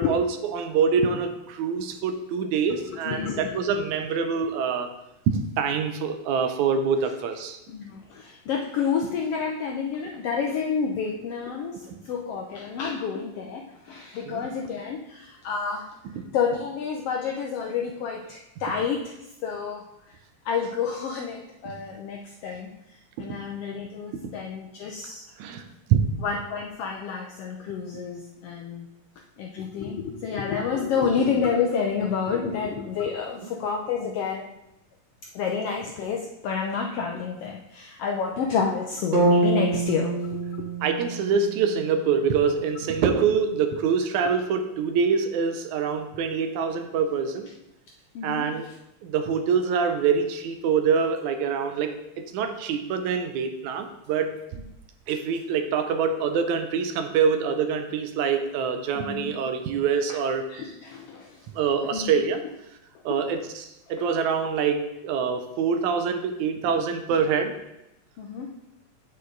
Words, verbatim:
Also onboarded on a cruise for two days, and that was a memorable uh, time for, uh, for both of us. The cruise thing that I'm telling you, no, that is in Vietnam, so Phuket. I'm not going there because again, uh, thirteen days budget is already quite tight, so I'll go on it uh, next time when I'm ready to spend just one point five lakhs on cruises and everything. So yeah, that was the only thing that I was telling about. That the uh, Phuket is again very nice place, but I'm not traveling there. I want to travel soon, maybe next year. I can suggest you Singapore because in Singapore the cruise travel for two days is around twenty-eight thousand per person, and the hotels are very cheap over there, like around like it's not cheaper than Vietnam, but if we like talk about other countries, compare with other countries like uh, Germany or U S or uh, Australia, uh, it's it was around like uh, four thousand to eight thousand per head,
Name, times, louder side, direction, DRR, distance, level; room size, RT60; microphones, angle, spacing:
voice 1, 0.0-4.9 5.3-7.6 11.9-12.0 14.3-14.5 16.1-16.2 23.2-23.4 24.1-24.4 25.4-26.2 40.8-47.5 48.2-48.7 49.0-54.3 55.1-60.5 61.5-62.4 63.1-67.6, right 6 dB, 80° right, 7 dB, 2.0 m, -25 dB
voice 2, 2.8-3.6 4.4-4.5 7.7-15.9 16.3-19.8 20.4-25.2 26.2-28.9 29.4-34.5 35.3-40.7 44.2-44.3 48.1-48.5 59.0-59.3 60.5-61.5 61.9-62.0 63.1-63.2 64.0-64.1 68.2-68.5, left 6 dB, 75° left, 1 dB, 1.4 m, -29 dB
sound 1, 39.1-43.2, right 2 dB, 60° right, 2.7 m, -26 dB
8.6 x 6.6 x 3.8 m, 0.89 s
omnidirectional pair, 3.5 m